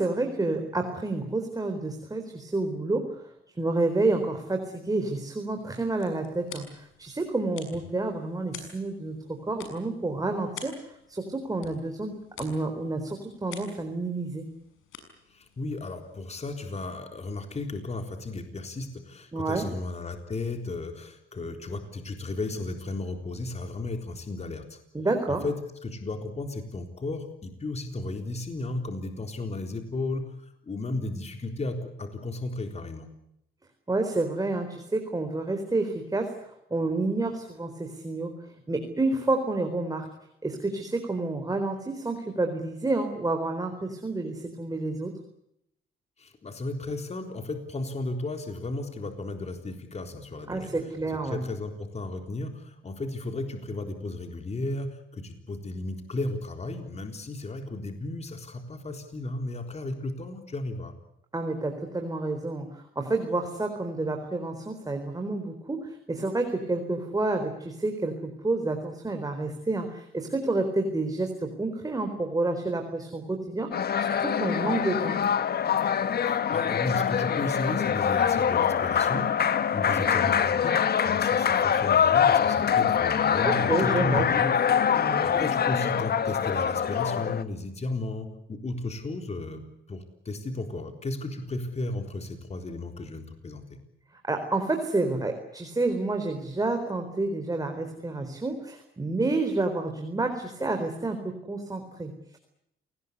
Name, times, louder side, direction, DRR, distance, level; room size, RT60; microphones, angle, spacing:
voice 1, 0.0-3.2 3.6-12.1 12.4-14.5 19.3-19.7 24.9-25.4 33.9-36.3 36.7-40.1 40.4-45.1 50.5-51.4 61.3-75.2 83.4-84.2 85.0-85.3 94.3-101.2 101.4-102.4, right 2 dB, 20° right, 5 dB, 4.2 m, -29 dB
sound 1, 5.4-16.7, left 7 dB, 90° left, 6.5 m, -49 dB
voice 2, 15.3-24.8 25.3-33.1 46.2-50.7 51.2-60.9 76.2-93.8, left 2 dB, 35° left, 5 dB, 3.9 m, -34 dB
sound 2, 73.7-87.4, left 8 dB, 50° left, 1.5 m, -24 dB
28.0 x 19.5 x 8.2 m, 0.78 s
cardioid pair, 90°, 20 cm